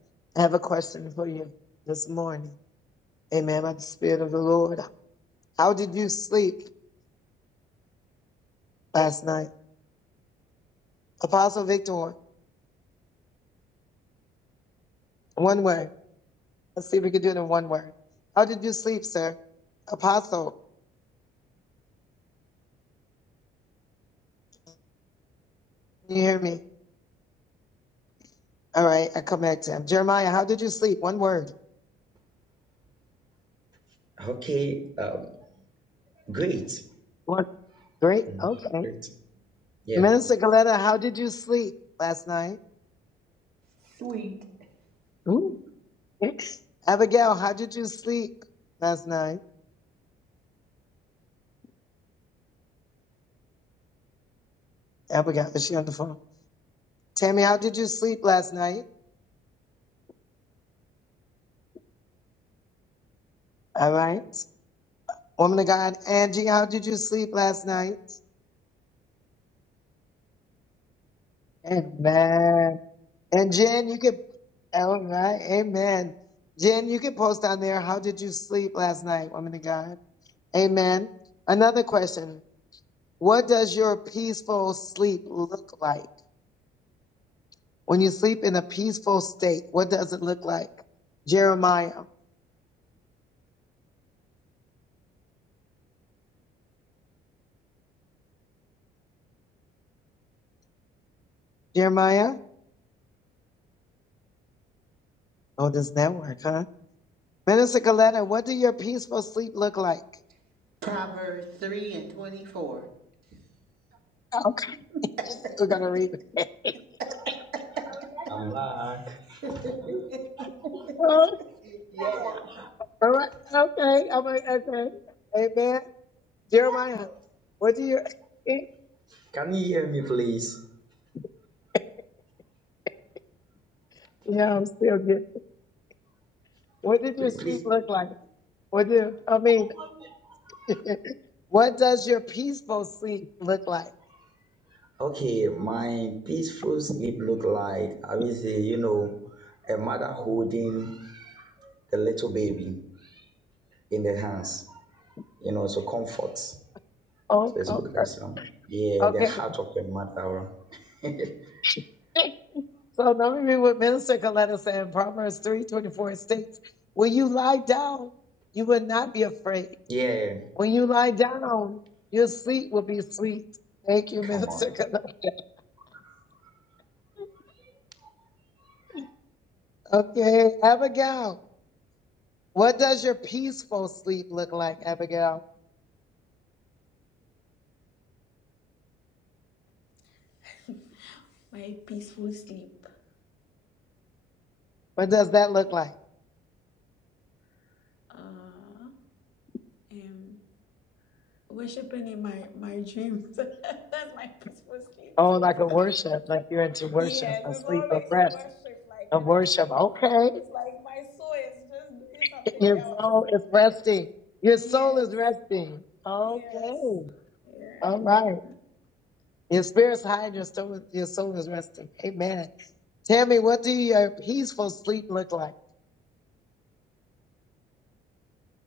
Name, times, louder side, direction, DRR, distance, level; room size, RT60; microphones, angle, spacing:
voice 1, 0.4-1.5 1.9-2.5 3.3-4.9 5.6-6.5 8.9-9.5 11.2-12.1 15.4-15.9 16.8-17.9 18.4-19.3 19.9-20.5 26.1-26.6 28.7-31.5 37.3-37.4 38.0-38.9 40.0-41.7 42.0-42.6 45.3-45.6 46.2-46.6 46.9-48.3 48.8-49.4 55.1-56.2 57.2-58.8 63.7-64.4 65.4-68.0 71.6-72.8 73.3-74.2 74.7-76.1 76.6-80.0 80.5-81.1 81.5-82.4 83.2-86.0 87.9-90.7 91.3-92.0 101.7-102.4 105.6-106.7 107.5-110.0 114.3-114.8 115.6-116.1 116.3-116.7 121.0-121.4 123.0-125.0 125.3-125.8 126.5-127.1 127.6-128.1 128.5-128.6 131.1-131.2 134.3-135.2 136.8-138.1 138.7-139.7 140.7-141.1 141.5-143.9 157.3-158.1 158.4-158.5 159.0-159.3 161.6-161.8 162.1-162.6 163.0-166.4 167.0-168.1 168.5-169.7 170.6-171.8 172.1-173.4 173.8-175.3 177.2-177.3 178.9-179.1 179.9-181.4 182.6-185.4 195.0-195.9 205.2-208.3 209.1-210.3 212.2-212.3 212.6-214.1 214.4-217.1 217.8-218.4 219.5-222.5 223.1-225.5, left 5 dB, 20° left, 15 dB, 0.4 m, -24 dB
voice 2, 34.2-35.3 36.3-36.8 38.3-38.4 38.8-39.0 39.8-40.1 117.9-119.4 119.9-120.0 120.4-120.5 120.7-120.8 122.0-122.7 126.7-126.8 129.1-130.6 137.4-137.6 139.8-139.9 140.5-140.8 145.0-153.2 153.9-154.8 155.4-156.6 157.5-158.4 158.7-161.6 169.9-170.4 174.3-174.7 176.0-176.2 178.9-179.0, right 3 dB, 25° right, 7 dB, 1.6 m, -30 dB
voice 3, 43.8-44.4 45.3-45.4 110.8-112.9 113.3-113.4 114.9-115.0 115.4-115.5 117.8-117.9 119.4-120.9 121.6-122.4, right 4 dB, 65° right, 2 dB, 2.6 m, -34 dB
voice 4, 190.4-193.0 198.1-198.9 199.9-200.4 201.5-205.2 205.8-205.9 206.8-209.8 210.3-213.0 214.6-215.1 216.2-216.8 217.4-218.0 218.4-218.5, left 9 dB, 90° left, 10 dB, 1.3 m, -38 dB
12.5 x 4.8 x 8.1 m, 0.73 s
cardioid pair, 110°, 17 cm